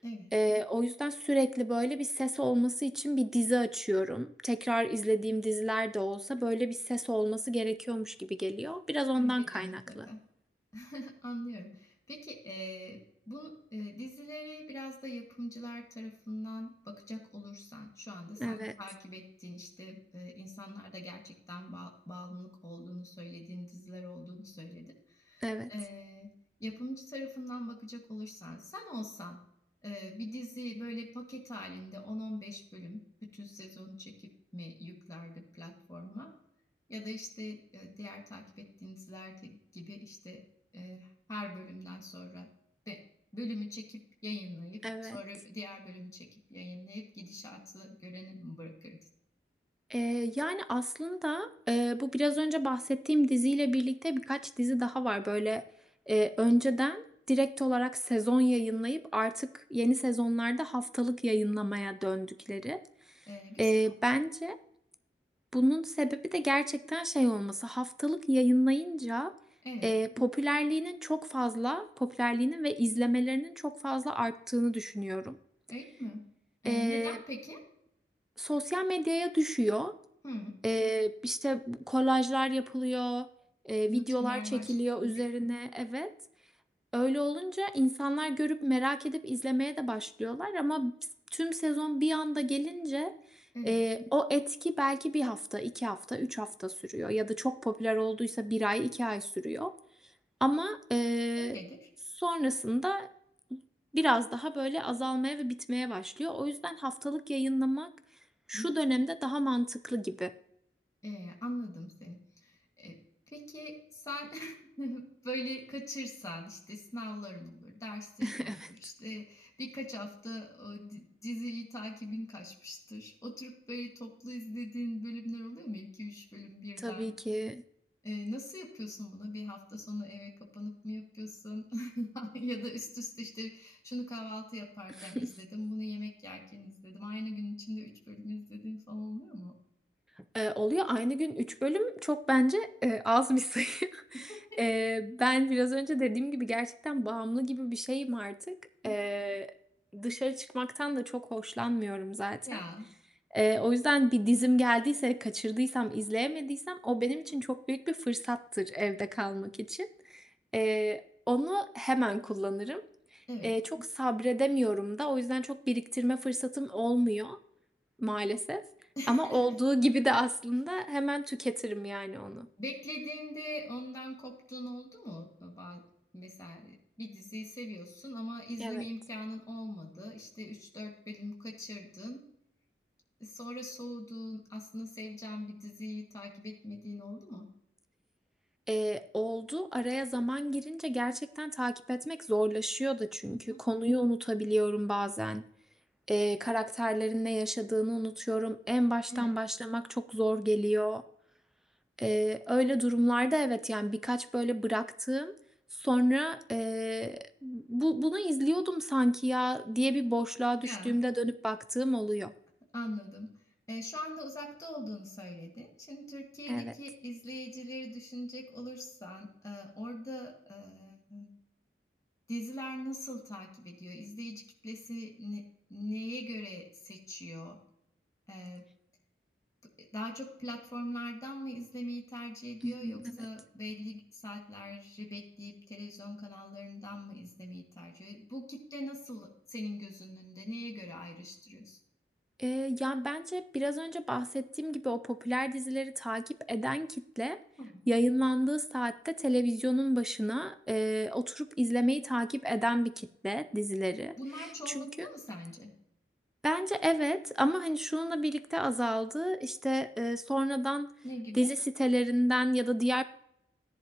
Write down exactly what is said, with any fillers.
Evet. Eee, o yüzden sürekli, böyle, bir ses olması için bir dizi açıyorum. Tekrar izlediğim diziler de olsa, böyle, bir ses olması gerekiyormuş gibi geliyor. Biraz ondan Öyle bir kaynaklı. noktada. Anlıyorum. Peki, eee, bu, eee, dizilere biraz da yapımcılar tarafından bakacak olursan, şu anda sen Evet. takip ettiğin, işte, eee, insanlarda gerçekten bağ bağımlılık olduğunu söylediğin diziler olduğunu söyledin. Evet. Eee, yapımcı tarafından bakacak olursan, sen olsan, eee, bir diziyi böyle paket hâlinde on on beş bölüm bütün sezonu çekip mi yüklerdin platforma ya da, işte, eee, diğer takip ettiğin dizilerde gibi, işte, eee, her bölümden sonra be bölümü çekip yayınlayıp sonra Evet. diğer bölümü çekip yayınlayıp gidişatı görene mi bırakırdın? Eee, yani, aslında, eee, bu biraz önce bahsettiğim diziyle birlikte birkaç dizi daha var. Böyle, eee, önceden direkt olarak sezon yayınlayıp artık yeni sezonlarda haftalık yayınlamaya döndükleri. Eee, Eee, güzel. bence bunun sebebi de gerçekten şey olması, haftalık yayınlayınca, Evet. eee, popülerliğinin çok fazla popülerliğinin ve izlemelerinin çok fazla arttığını düşünüyorum. Öyle mi? Eee, neden Eee, peki? sosyal medyaya düşüyor. Hıı. Eee, işte, bu kolajlar yapılıyor, eee, videolar Rutine çekiliyor başladı diyorsun. üzerine. Evet. Öyle olunca insanlar görüp merak edip izlemeye de başlıyorlar ama ps tüm sezon bir anda gelince, Evet. eee, o etki belki bir hafta, iki hafta, üç hafta sürüyor ya da çok popüler olduysa bir ay, iki ay sürüyor. Ama, eee, Öyledir. sonrasında biraz daha, böyle, azalmaya ve bitmeye başlıyor. O yüzden haftalık yayınlamak Hı. şu dönemde daha mantıklı gibi. Eee, anladım seni. Eee, peki sen böyle kaçırsan, işte, sınavların olur, derslerin olur, Evet. işte, birkaç hafta o di diziyi takibin kaçmıştır. Oturup böyle toplu izlediğin bölümler oluyor mu? iki üç bölüm birden? Tabii ki. Eee, nasıl yapıyorsun bunu? Bir hafta sonu eve kapanıp mı yapıyorsun? Ya da üst üste, işte, şunu kahvaltı yaparken izledim, bunu yemek yerken izledim, aynı gün içinde üç bölüm izlediğin falan oluyor mu? Eee, oluyor. Aynı gün üç bölüm çok bence, eee, az bir sayı. Eee, ben biraz önce dediğim gibi gerçekten bağımlı gibi bir şeyim artık. Eee, dışarı çıkmaktan da çok hoşlanmıyorum zaten. Ya. Eee, o yüzden bir dizim geldiyse, kaçırdıysam, izleyemediysem o benim için çok büyük bir fırsattır evde kalmak için. Eee, onu hemen kullanırım. Evet. Eee, çok sabredemiyorum da o yüzden çok biriktirme fırsatım olmuyor maalesef. Ama olduğu gibi de aslında hemen tüketirim yani onu. Beklediğinde ondan koptuğun oldu mu? ba mesela bir diziyi seviyorsun ama izleme Evet. imkânın olmadı. İşte, üç dört bölüm kaçırdın. Sonra soğuduğun, aslında seveceğin bir diziyi takip etmediğin oldu mu? Eee, oldu. Araya zaman girince gerçekten takip etmek zorlaşıyor da çünkü. Konuyu unutabiliyorum bazen. Eee, karakterlerin ne yaşadığını unutuyorum. En baştan Evet. başlamak çok zor geliyor. Eee, öyle durumlarda evet, yani, birkaç böyle bıraktığım, sonra, eee, "Bu bunu izliyordum sanki ya." diye bir boşluğa Ya. düştüğümde dönüp baktığım oluyor. Anladım. Eee, şu anda uzakta olduğunu söyledin. Şimdi Evet. Türkiye'deki izleyicileri düşünecek olursan, eee, orada, eee, diziler nasıl takip ediyor? İzleyici kitlesi ne neye göre seçiyor? Eee, daha çok platformlardan mı izlemeyi tercih Hı ediyor hı, yoksa evet. belli saatleri bekleyip televizyon kanallarından mı izlemeyi tercih ediyor? Bu kitle nasıl senin gözünün önünde? Neye göre ayrıştırıyorsun? Eee, ya, bence biraz önce bahsettiğim gibi o popüler dizileri takip eden kitle, Hımm. yayınlandığı saatte televizyonun başına, eee, oturup izlemeyi takip eden bir kitle dizileri. Bunlar çoğunlukta Çünkü mı sence? bence evet ama, hani, şununla birlikte azaldı. İşte, eee, sonradan Ne gibi? dizi sitelerinden ya da diğer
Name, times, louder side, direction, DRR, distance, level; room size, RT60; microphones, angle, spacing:
voice 1, 0.3-10.1 18.4-18.7 25.4-25.7 44.8-45.2 49.9-55.6 56.1-62.8 63.6-64.6 65.5-69.3 69.8-75.4 76.7-77.2 78.4-79.9 80.6-83.3 83.6-86.1 86.9-90.9 91.3-93.1 93.6-99.7 100.4-101.6 102.2-103.1 103.5-103.6 103.9-107.9 108.5-110.3 118.2-118.7 126.8-127.6 135.0-135.3 140.3-144.3 144.6-148.6 148.8-149.5 149.9-152.6 153.3-160.3 160.5-161.0 161.3-162.8 163.4-167.4 168.0-168.6 169.1-172.5 178.6-178.8 188.7-195.5 196.1-201.0 202.0-205.3 205.7-212.3 216.5-216.7 232.6-233.0 242.4-246.9 247.2-247.4 247.9-254.2 254.7-255.1 256.4-260.9 261.3-263.0, equal, 5° right, 10 dB, 0.4 m, -30 dB
voice 2, 9.2-10.2 10.7-26.3 26.6-29.4 29.8-36.3 36.9-40.4 40.7-42.5 42.9-43.0 43.3-49.0 63.3-63.7 69.6-69.9 75.7-76.2 76.6-77.6 80.2-80.6 83.9-85.2 93.5-93.8 101.4-101.9 108.5-108.7 111.0-113.0 113.3-127.1 128.0-139.5 144.3-144.6 148.8-148.9 152.5-152.9 163.3-163.5 169.0-169.6 172.6-175.8 176.1-182.2 183.2-187.5 193.3-193.4 199.1-199.3 210.6-211.0 212.7-213.3 213.7-221.3 222.3-227.6 228.3-228.6 229.8-241.8 247.6-247.8 254.2-255.7 261.0-261.5, left 1 dB, 20° left, 0 dB, 1.9 m, -42 dB
14.5 x 10.5 x 2.9 m, 0.77 s
head